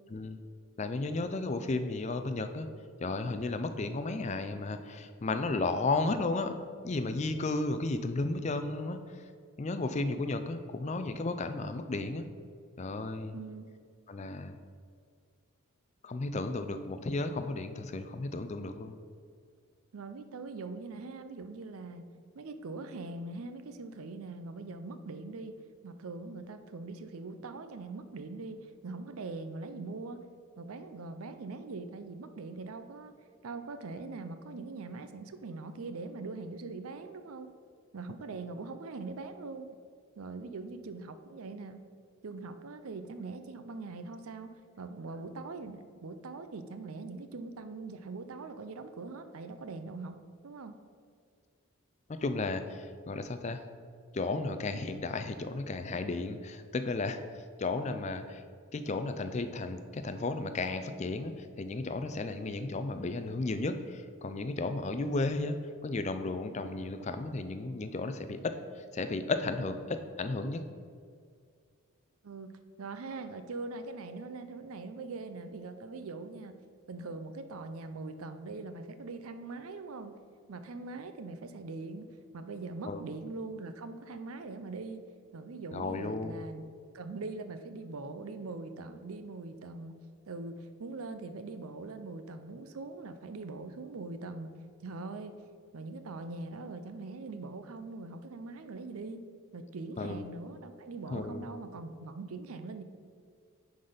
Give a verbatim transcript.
Ừm, làm em nhớ nhớ tới cái bộ phim gì ở bên Nhật á, trời ơi, hình như là mất điện có mấy ngày mà mà nó lọn hết luôn á, cái gì mà di cư rồi cái gì tùm lum hết trơn luôn á. Em nhớ bộ phim gì của Nhật á, cũng nói về cái bối cảnh mà mất điện á. Trời ơi, gọi là không thể tưởng tượng được một thế giới không có điện, thực sự không thể tưởng tượng được luôn. Rồi ví tao ví dụ như nè ha, ví dụ như là mấy cái cửa hàng nè ha, mấy cái siêu thị nè, rồi bây giờ mất điện đi, mà thường người ta thường đi siêu thị buổi tối chẳng hạn, mất điện đi, rồi hổng có đèn rồi lấy gì mua, rồi bán rồi bán gì nát gì, tại vì mất điện thì đâu có đâu có thể nào mà có những cái nhà máy sản xuất này nọ kia để mà đưa hàng vô siêu thị bán, đúng không? Rồi không có đèn rồi cũng không có hàng để bán luôn. Rồi ví dụ như trường học cũng vậy nè, trường học á thì chẳng lẽ chỉ học ban ngày thôi sao? Và vào buổi tối buổi tối thì chẳng lẽ những cái trung tâm dạy buổi tối là coi như đóng cửa hết tại đâu có đèn đâu học, đúng không? Nói chung là, gọi là sao ta, chỗ nào càng hiện đại thì chỗ nó càng hại điện, tức là chỗ nào mà cái chỗ nào thành thị thành cái thành phố nào mà càng phát triển á, thì những cái chỗ đó sẽ là những những chỗ mà bị ảnh hưởng nhiều nhất. Còn những cái chỗ mà ở dưới quê á, có nhiều đồng ruộng trồng nhiều thực phẩm thì những những chỗ đó sẽ bị ít sẽ bị ít ảnh hưởng ít ảnh hưởng nhất. Ừ, rồi ha, rồi trưa nay cái này nữa nên cái này nó mới ghê nè, bây giờ tao ví dụ nha, bình thường một cái tòa nhà mười tầng đi là mày phải có đi thang máy đúng không? Mà thang máy thì mày phải xài điện, mà bây giờ mất Ừ, điện luôn là không có thang máy để mà đi. Rồi ví dụ rồi đi là luôn. là cần đi là mày phải đi bộ đi mười tầng, đi mười tầng, từ muốn lên thì phải đi bộ lên mười tầng, muốn xuống là phải đi bộ xuống mười tầng. Trời ơi, rồi những cái tòa nhà đó rồi chẳng lẽ đi bộ không, rồi không có thang máy rồi lấy gì đi? Rồi chuyển Ừ, hàng nữa, đâu phải đi bộ không đâu ừ. mà còn vận chuyển hàng lên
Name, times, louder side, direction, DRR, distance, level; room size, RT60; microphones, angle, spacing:
voice 1, 0.8-2.7 3.0-6.6 6.8-9.0 9.6-12.2 12.8-13.4 14.1-14.6 16.0-18.9 52.1-53.6 54.1-57.2 57.6-58.4 58.7-65.6 65.8-70.6 82.9-83.0 85.7-86.3 100.0-100.3 101.1-101.4, left 3 dB, 30° left, 9 dB, 0.4 m, -34 dB
voice 2, 13.3-13.7 19.9-22.1 22.3-25.6 25.8-30.2 30.6-33.1 33.4-37.5 37.9-39.8 40.2-41.8 42.2-44.5 44.8-50.8 72.2-76.6 76.9-80.1 80.5-82.1 82.3-85.0 85.3-86.6 86.9-90.0 90.3-94.5 94.8-95.4 95.7-99.2 99.5-102.8, right 3 dB, 80° right, 10 dB, 0.6 m, -42 dB
9.5 x 4.1 x 5.0 m, 2.2 s
head